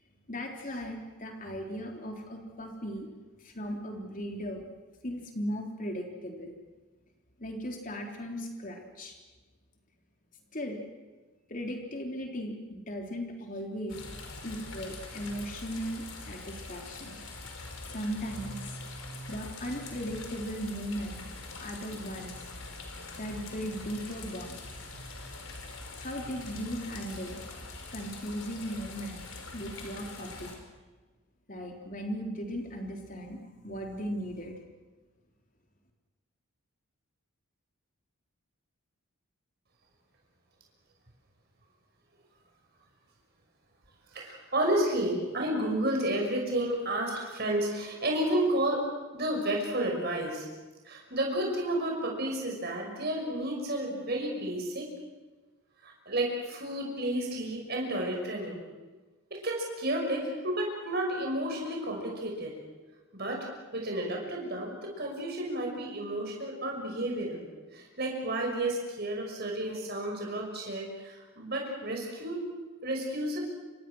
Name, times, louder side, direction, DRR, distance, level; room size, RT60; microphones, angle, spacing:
voice 1, 0.3-3.1 3.4-4.6 5.0-6.5 7.4-9.1 10.5-10.8 11.5-14.0 14.4-17.2 17.9-18.8 19.3-21.3 21.6-22.4 23.2-24.9 26.0-27.4 27.9-29.3 29.5-30.5 31.5-34.6, equal, 35° left, 2 dB, 3.6 m, -37 dB
sound 1, 13.9-30.6, left 2 dB, 70° left, 5.0 m, -43 dB
voice 2, 44.1-48.8 49.1-50.5 50.9-54.8 55.8-58.6 59.3-62.5 63.1-63.5 63.7-67.4 67.7-72.4 72.8-73.4, right 1 dB, 45° right, 0 dB, 6.1 m, -31 dB
28.0 x 24.0 x 6.4 m, 1.3 s
head